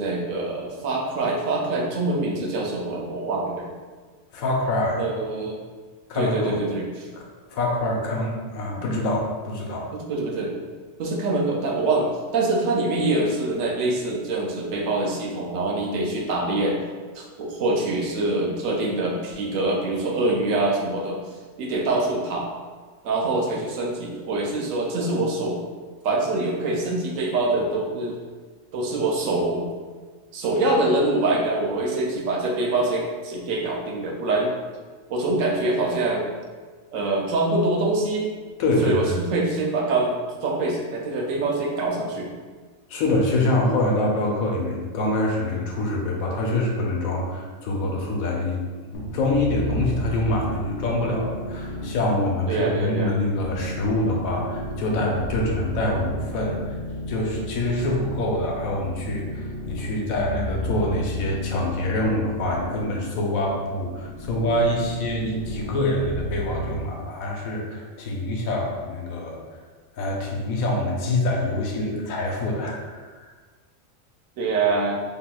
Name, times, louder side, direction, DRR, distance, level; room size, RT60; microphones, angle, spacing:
voice 1, 0.0-3.7 5.0-5.6 6.1-7.1 9.9-10.7 11.0-16.8 17.1-21.2 21.6-22.5 23.0-25.6 26.0-28.2 28.7-29.7 30.3-34.5 35.1-36.3 36.9-38.3 38.8-40.1 40.4-42.3 52.5-53.1 71.5-72.0 74.4-75.0, right 2 dB, 75° right, 0 dB, 1.0 m, -24 dB
voice 2, 4.3-5.0 6.1-6.6 7.1-7.2 7.5-9.9 38.6-39.1 42.9-56.8 57.1-69.4 70.0-73.3, left 1 dB, 85° left, -1 dB, 1.1 m, -25 dB
sound 1, 48.9-66.8, equal, 55° left, 0.9 m, -33 dB
3.5 x 2.8 x 2.2 m, 1.4 s
omnidirectional pair, 1.4 m